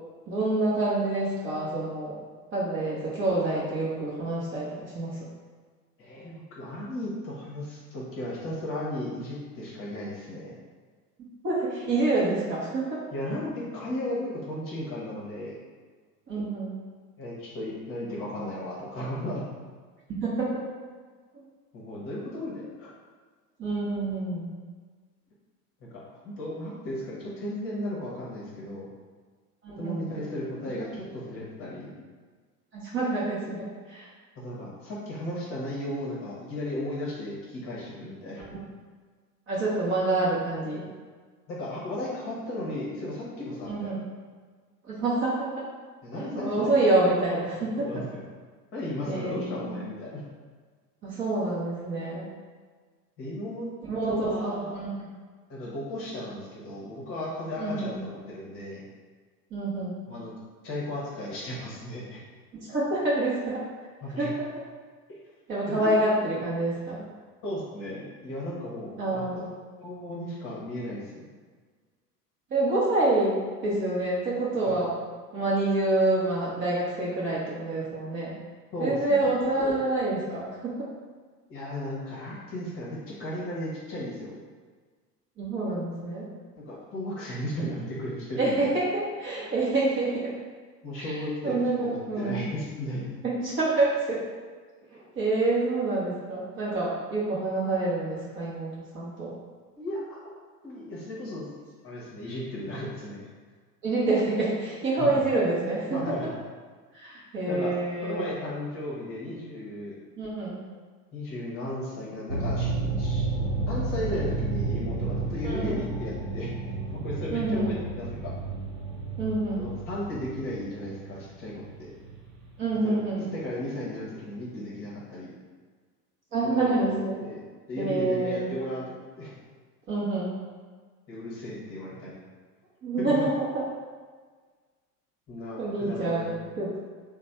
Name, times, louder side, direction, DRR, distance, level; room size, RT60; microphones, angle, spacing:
voice 1, 0.3-2.1 2.5-5.2 11.4-13.0 16.3-16.8 20.1-20.6 23.6-24.5 29.6-30.0 32.7-34.1 38.5-38.6 39.5-40.9 43.7-44.0 44.9-45.5 46.1-47.9 49.1-49.7 51.0-52.3 53.9-55.1 57.6-58.0 59.5-60.0 62.5-63.6 64.2-64.3 65.5-67.1 69.0-69.5 72.5-74.9 75.3-78.4 78.8-80.7 85.4-86.3 88.4-90.3 91.0-91.2 91.4-92.5 93.2-94.2 94.9-99.3 103.8-106.0 106.9-108.3 110.2-110.6 115.4-115.8 117.3-117.7 119.2-119.7 122.6-123.3 126.3-127.2 127.8-128.5 129.9-130.4 132.8-133.6 135.6-136.8, right 2 dB, 25° right, -6 dB, 0.9 m, -27 dB
voice 2, 6.0-10.5 13.1-15.6 17.2-19.4 21.7-22.9 26.2-28.9 29.8-32.0 34.4-38.4 41.5-43.9 46.0-46.8 47.7-48.2 48.7-50.2 53.2-53.7 54.1-54.8 55.5-58.8 60.1-60.3 60.6-62.2 64.0-64.3 65.7-65.9 67.4-69.2 69.8-71.2 74.7-74.8 78.7-79.3 81.5-84.4 86.5-88.7 90.8-93.1 99.8-100.2 100.6-101.5 101.8-103.3 105.0-105.2 105.9-106.3 107.5-107.7 108.0-110.0 111.1-112.7 113.0-113.3 113.6-116.5 116.9-118.3 119.5-121.9 122.8-123.0 123.3-125.3 126.4-126.9 127.2-127.4 127.7-128.9 129.2-129.3 131.1-132.2 135.3-136.4, left 1 dB, 30° left, -5 dB, 1.0 m, -35 dB
sound 1, 112.3-123.3, right 3 dB, 90° right, 0.7 m, -32 dB
3.2 x 2.2 x 4.1 m, 1.5 s
figure-of-eight pair, 85°, 47 cm